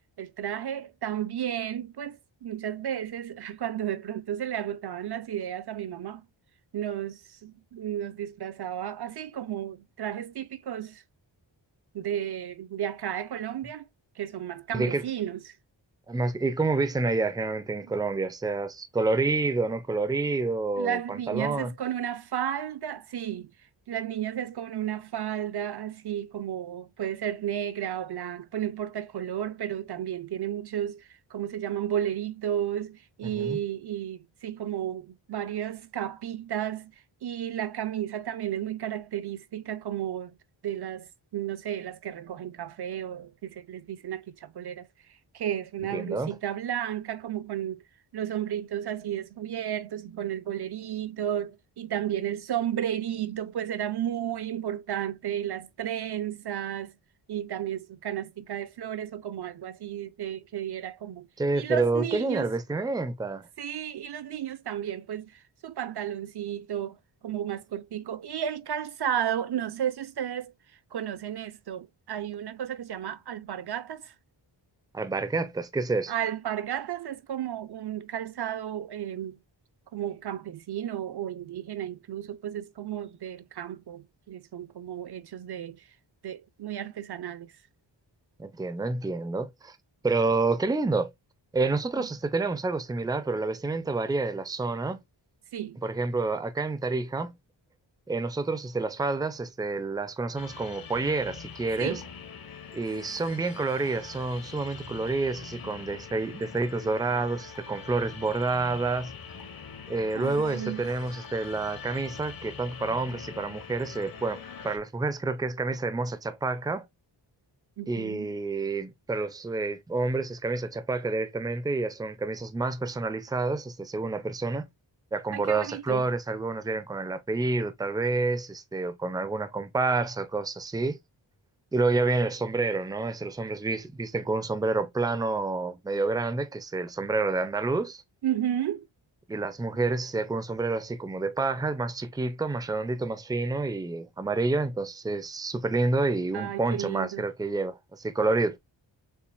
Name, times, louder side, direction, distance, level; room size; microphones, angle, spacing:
voice 1, 0.2-6.3 6.7-11.0 11.9-13.9 14.2-15.6 20.8-23.5 23.9-36.9 37.2-40.4 40.6-44.9 45.3-47.8 48.1-56.9 57.3-61.3 61.5-62.5 63.6-67.0 67.2-70.5 70.9-74.1 76.1-79.4 79.9-85.8 86.2-87.5 92.0-92.1 95.5-95.8 101.8-102.0 110.2-110.9 117.8-118.3 125.3-126.0 138.2-138.9 146.3-147.2, right 10 dB, 60° right, 0.6 m, -33 dB
voice 2, 14.7-15.0 16.1-21.7 33.2-33.6 45.9-46.3 61.4-63.5 74.9-76.1 88.4-89.8 90.0-91.1 91.5-95.0 95.8-97.3 98.1-102.0 102.7-109.1 109.9-116.9 117.9-124.7 125.1-131.0 131.7-138.0 139.3-148.6, right 3 dB, 10° right, 0.5 m, -28 dB
sound 1, 100.4-114.8, left 6 dB, 50° left, 0.9 m, -44 dB
7.0 x 2.5 x 2.4 m
wide cardioid pair, 180°, 45 cm